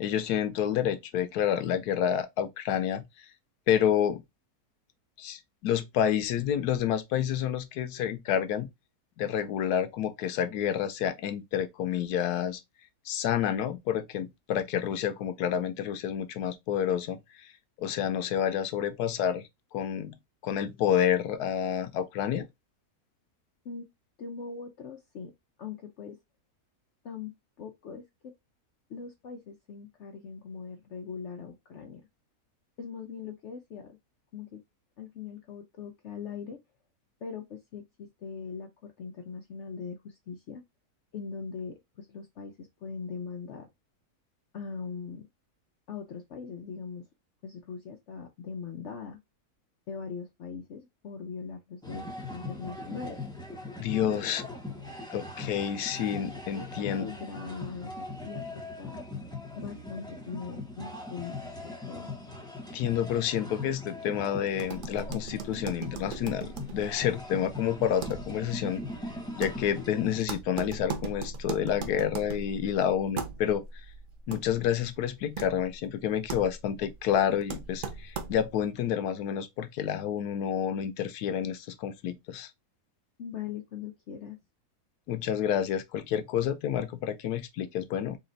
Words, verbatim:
Ellos tienen todo el derecho de declarar la guerra a Ucrania, pero los países de, los demás países son los que se encargan de regular como que esa guerra sea entre comillas sana, ¿no? Porque, para que Rusia, como claramente Rusia es mucho más poderoso, o sea, no se vaya a sobrepasar con, con el poder a, a Ucrania. Mm, De un modo u otro, sí, aunque pues tampoco es que los países se encarguen como de regular a Ucrania. Es más bien lo que decía, como que al fin y al cabo todo queda al aire, pero pues sí existe la Corte Internacional de Justicia, en donde pues los países pueden demandar a, um, a otros países, digamos, pues Rusia está demandada de varios países por violar los derechos internacionales. Dios, ok, sí, entiendo. Entonces era, y afecta bastante como en todo. Entiendo, pero siento que este tema de, de la Constitución Internacional debe ser tema como para otra conversación, ya que te- necesito analizar como esto de la guerra y, y la ONU, pero muchas gracias por explicarme, siento que me quedó bastante claro y pues ya puedo entender más o menos por qué la ONU no, no interfiere en estos conflictos. Vale, cuando quieras. Muchas gracias, cualquier cosa te marco para que me expliques, bueno.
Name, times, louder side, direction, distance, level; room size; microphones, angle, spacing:
voice 1, 0.0-3.3 3.7-4.2 5.2-8.7 9.2-12.6 13.1-17.5 17.8-19.4 19.7-20.2 20.4-22.5 53.8-54.4 55.1-57.0 62.7-68.8 69.4-73.6 74.3-82.5 85.1-88.2, left 9 dB, 85° left, 1.2 m, -29 dB
voice 2, 24.2-25.3 25.6-26.2 27.0-28.3 28.9-32.1 32.8-34.0 34.3-34.6 35.0-36.6 37.2-40.6 41.1-43.7 44.5-45.3 45.9-47.1 47.4-49.2 49.9-53.2 53.9-54.2 56.5-59.0 59.6-61.4 61.6-62.1 83.2-84.4, left 5 dB, 60° left, 0.8 m, -41 dB
sound 1, 51.8-70.2, left 2 dB, 5° left, 0.6 m, -40 dB
sound 2, 64.5-78.7, right 5 dB, 55° right, 0.5 m, -40 dB
4.2 x 2.4 x 3.8 m
omnidirectional pair, 1.6 m